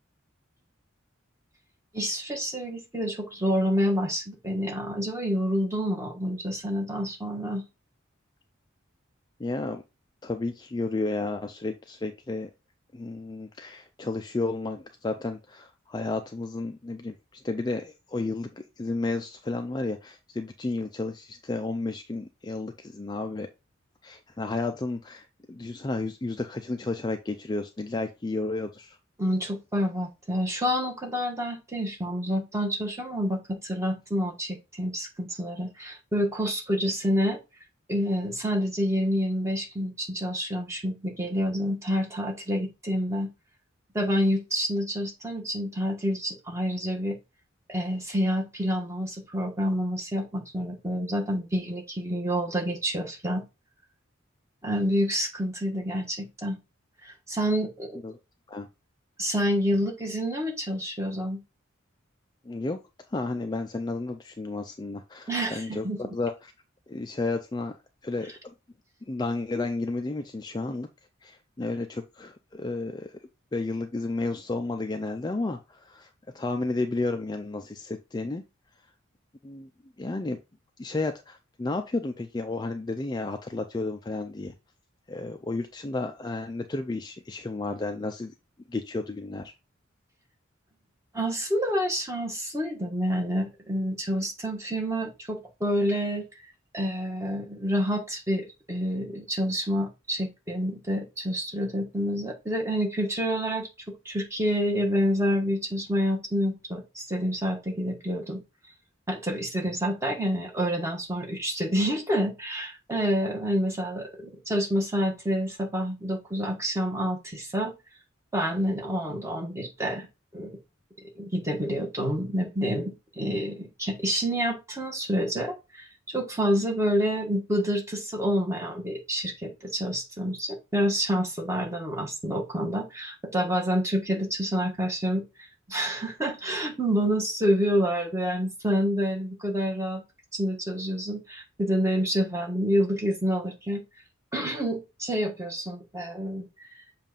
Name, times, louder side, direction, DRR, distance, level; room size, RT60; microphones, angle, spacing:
voice 1, 1.9-7.6 29.2-37.4 37.9-43.3 43.9-47.2 47.7-53.4 54.6-56.6 57.0-58.0 59.2-61.4 65.3-66.2 91.1-103.7 104.0-108.4 109.1-117.7 118.3-120.1 120.3-120.6 121.1-140.0 140.3-143.8 144.3-146.5, equal, 15° right, 2 dB, 1.3 m, -28 dB
voice 2, 9.4-9.8 10.2-12.5 12.9-23.5 24.0-29.0 58.0-58.2 58.5-58.7 62.5-62.8 63.1-65.8 66.1-66.5 66.9-67.8 68.0-68.3 69.0-70.9 71.2-73.1 73.5-76.1 76.3-78.4 79.4-79.7 80.0-80.4 80.8-84.5 85.1-88.3 88.7-89.5, left 2 dB, 20° left, 6 dB, 0.4 m, -32 dB
7.3 x 2.5 x 5.3 m, 0.26 s
head